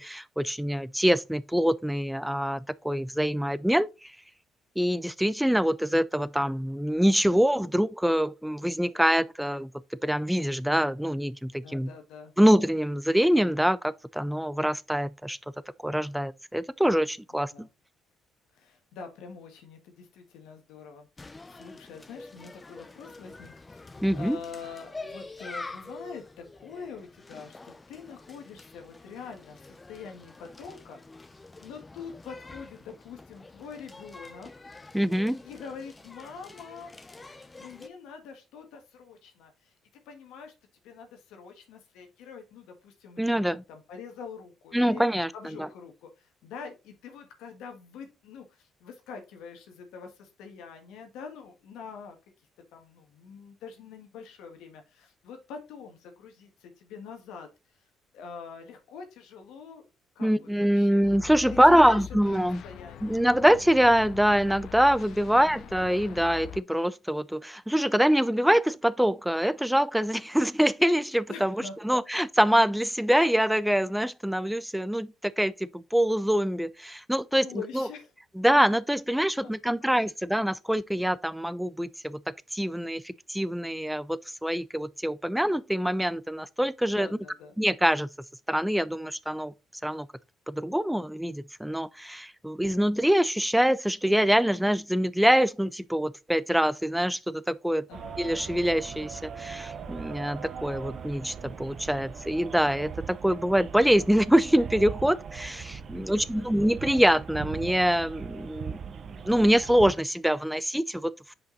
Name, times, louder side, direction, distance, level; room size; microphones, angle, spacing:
voice 1, 0.0-3.9 4.8-9.7 10.0-11.9 12.4-15.4 15.8-17.7 24.0-24.4 34.9-35.4 43.2-43.6 44.7-45.3 45.6-45.7 60.2-62.6 63.0-71.6 71.8-77.5 77.7-77.9 78.4-82.2 82.5-87.1 87.6-88.1 88.5-89.5 89.8-90.1 90.5-97.9 98.2-108.8 109.2-111.1, equal, 5° right, 0.4 m, -24 dB
voice 2, 11.6-12.3 17.5-17.7 18.5-31.0 31.6-34.5 35.4-37.0 37.5-39.7 40.0-40.5 40.8-45.0 45.3-52.2 52.7-57.5 57.7-57.8 58.1-59.9 60.1-60.3 60.6-61.0 61.5-62.1 62.6-63.2 65.3-65.6 71.3-71.8 77.4-78.1 79.4-79.5 79.8-80.0 87.0-87.6 97.9-98.2 106.0-106.7, left 6 dB, 85° left, 1.5 m, -45 dB
sound 1, 21.2-37.9, left 3 dB, 25° left, 0.8 m, -46 dB
sound 2, 61.0-66.6, left 9 dB, 70° left, 0.5 m, -43 dB
sound 3, 97.9-110.0, right 6 dB, 55° right, 0.7 m, -40 dB
5.8 x 5.2 x 3.9 m
cardioid pair, 80°, 0 cm